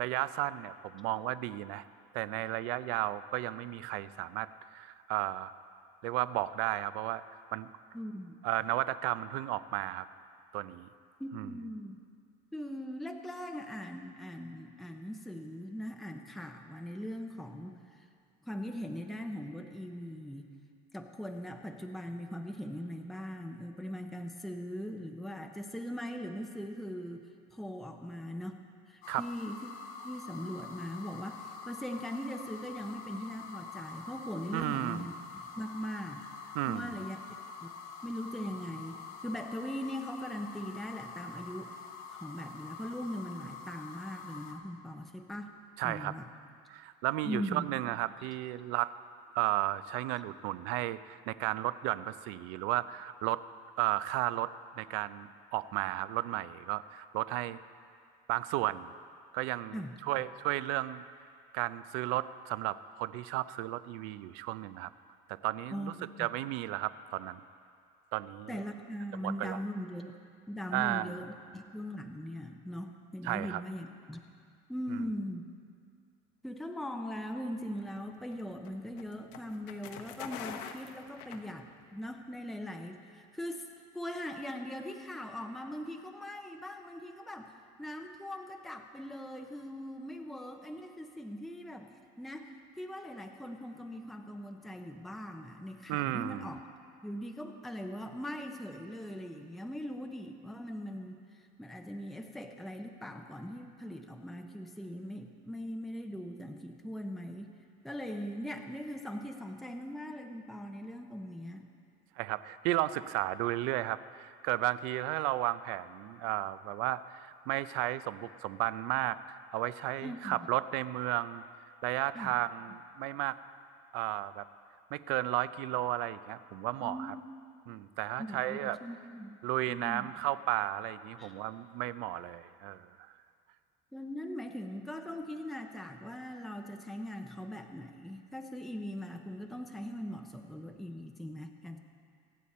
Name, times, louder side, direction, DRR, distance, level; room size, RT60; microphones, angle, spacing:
voice 1, 0.0-1.8 2.1-5.5 6.0-7.2 7.5-7.7 8.4-10.1 10.5-10.9 11.3-11.5 29.1-29.2 34.5-35.1 36.5-37.0 45.8-46.1 46.7-48.9 49.3-53.4 53.8-54.5 54.8-57.6 58.3-58.9 59.3-61.0 61.5-64.9 65.3-65.9 66.2-67.4 68.1-68.6 69.2-69.6 70.7-71.1 73.2-73.6 74.9-75.0 95.9-96.5 112.2-121.4 121.8-123.4 123.9-124.5 124.9-127.1 127.7-128.8 129.4-132.9, right 16 dB, 80° right, 16 dB, 0.5 m, -33 dB
voice 2, 7.9-8.4 11.2-12.0 12.5-18.0 18.5-20.5 20.9-28.6 28.9-29.7 30.0-36.2 36.7-37.2 37.6-37.7 38.0-41.7 42.1-45.6 45.8-46.3 47.2-47.6 59.7-59.9 65.7-66.3 68.5-70.2 70.5-74.2 74.7-75.5 76.4-83.7 83.9-87.5 87.8-91.9 92.2-92.5 92.8-96.6 97.0-107.5 107.8-111.7 120.0-120.5 122.1-122.3 126.8-127.1 128.2-129.4 129.7-130.1 131.2-131.4 133.9-141.8, equal, ahead, 4 dB, 0.5 m, -40 dB
sound 1, 29.0-44.5, left 4 dB, 55° left, 1.4 m, -46 dB
sound 2, 77.6-82.0, left 8 dB, 75° left, 1.0 m, -46 dB
24.0 x 8.5 x 4.2 m, 2.3 s
cardioid pair, 175°, 18 cm